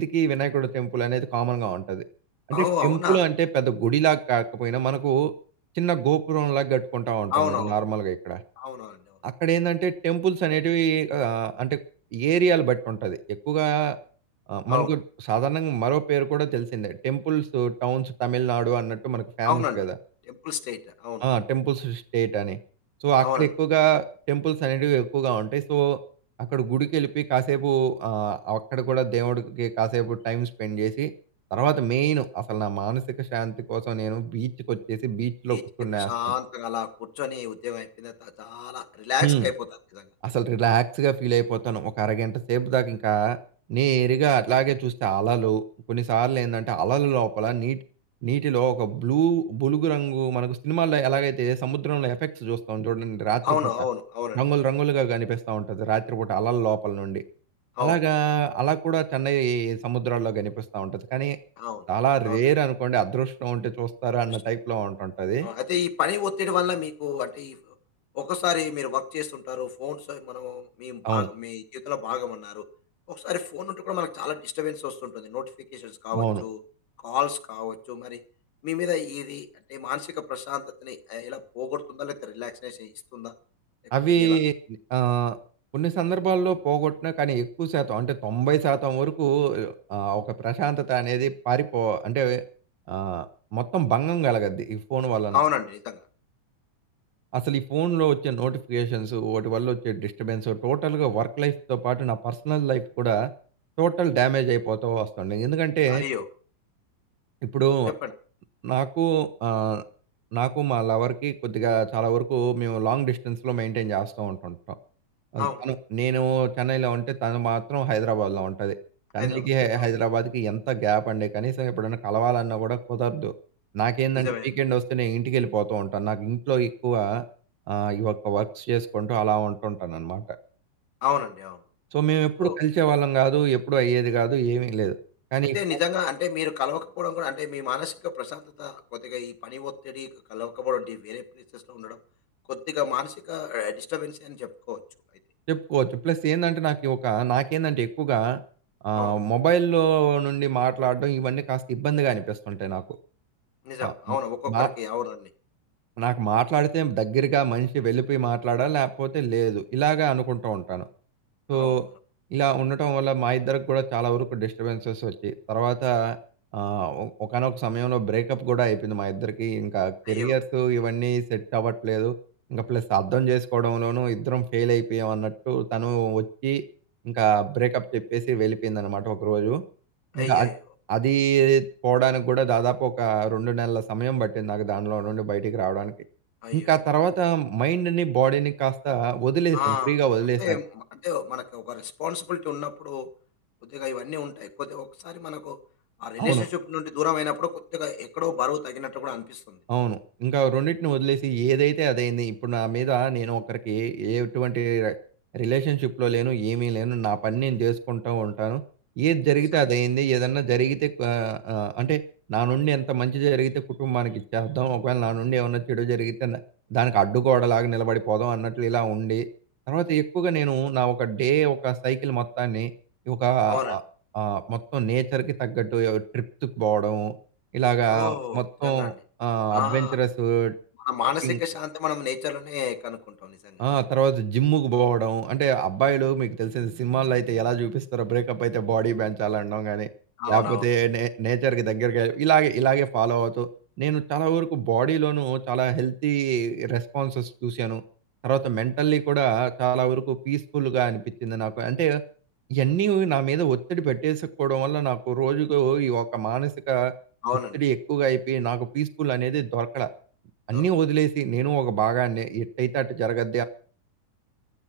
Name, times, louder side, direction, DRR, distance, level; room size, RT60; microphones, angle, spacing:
voice 1, 0.0-2.0 2.5-5.3 5.7-8.4 9.2-11.8 12.1-14.0 14.5-15.0 15.3-19.9 21.2-22.6 23.0-26.0 26.4-31.1 31.5-36.1 39.2-39.5 40.2-43.4 43.7-45.6 45.9-47.8 48.2-53.4 54.3-57.2 57.8-61.4 61.9-65.5 71.0-71.3 76.1-76.4 83.9-84.5 84.9-85.4 85.7-92.4 92.9-95.4 97.3-103.3 103.8-106.0 107.4-107.9 108.6-109.8 110.3-114.6 115.3-118.7 119.1-123.3 123.7-127.2 127.7-130.4 131.9-135.0 135.3-135.8 145.5-148.4 148.8-152.8 153.8-154.2 154.5-154.7 156.0-160.8 161.5-161.9 162.3-166.2 166.5-172.1 172.5-176.6 177.0-179.6 180.1-180.5 180.9-185.9 186.5-190.6 196.2-196.4 199.7-204.9 205.3-208.6 209.0-212.0 212.3-216.4 216.7-219.3 219.7-222.7 223.1-223.8 224.1-227.2 227.5-228.9 229.2-230.5 231.2-231.4 233.6-239.9 240.3-243.5 243.8-247.8 248.2-252.0 252.5-256.9 257.5-259.9 260.5-263.4, right 10 dB, 80° right, 9 dB, 1.0 m, -24 dB
voice 2, 2.5-3.2 7.3-7.7 8.6-9.0 14.7-14.9 19.5-19.8 20.3-21.3 23.2-23.5 35.5-35.6 35.9-39.7 39.9-40.0 53.4-54.4 57.8-58.0 61.6-61.8 62.2-62.4 65.4-67.6 68.2-72.6 73.1-76.6 77.0-78.2 78.6-83.3 84.1-84.4 95.3-96.0 105.9-106.2 107.9-108.1 115.4-115.7 119.2-119.5 119.8-119.9 124.2-124.5 131.0-131.6 132.4-132.6 135.5-142.0 142.5-144.8 149.0-149.2 153.7-155.3 161.5-161.8 170.1-170.3 180.1-180.5 186.4-186.7 189.5-189.9 190.4-193.1 193.6-195.6 196.0-199.6 209.5-209.6 223.5-223.8 227.9-228.9 229.5-230.0 230.8-233.6 240.2-240.7 257.2-257.6 260.5-260.7, left 9 dB, 90° left, 8 dB, 3.1 m, -30 dB
16.0 x 13.0 x 5.9 m, 0.42 s
omnidirectional pair, 3.5 m